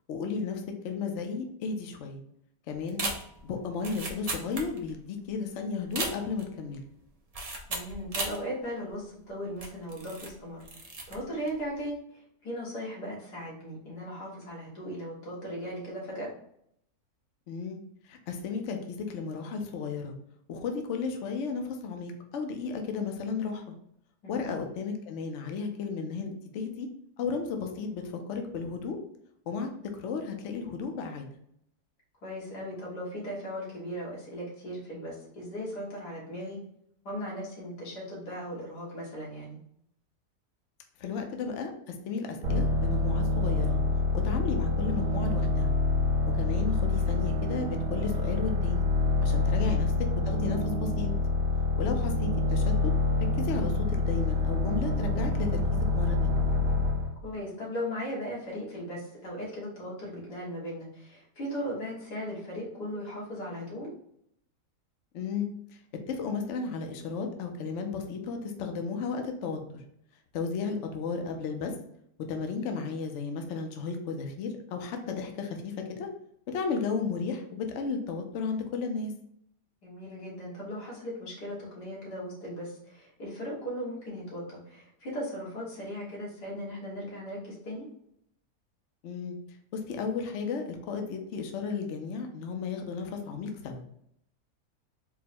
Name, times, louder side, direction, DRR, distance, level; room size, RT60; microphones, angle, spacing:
voice 1, 0.1-2.2 2.7-3.1 3.4-6.8 17.5-17.8 18.0-20.1 20.5-23.7 24.3-26.9 27.2-29.0 29.5-31.3 41.0-43.8 44.2-45.7 46.3-48.8 49.2-49.9 50.3-51.1 51.8-52.9 53.4-56.4 65.1-65.5 66.1-69.8 70.3-71.7 72.3-76.1 76.5-79.1 89.0-89.4 89.7-93.8, left 5 dB, 60° left, 4 dB, 0.8 m, -34 dB
sound 1, 2.9-5.1 5.3-5.4 5.8-6.5 7.3-8.4 8.9-9.0 9.6-10.3 10.6-11.2 11.5-11.7, right 2 dB, 70° right, 0.3 m, -35 dB
voice 2, 7.7-16.3 24.2-24.5 32.2-36.6 37.0-39.6 49.5-49.8 57.2-63.9 79.8-87.9, equal, 90° left, -5 dB, 2.1 m, -38 dB
sound 2, 42.4-57.1, left 3 dB, 45° right, 0.8 m, -27 dB
4.4 x 2.1 x 4.2 m, 0.71 s
omnidirectional pair, 1.7 m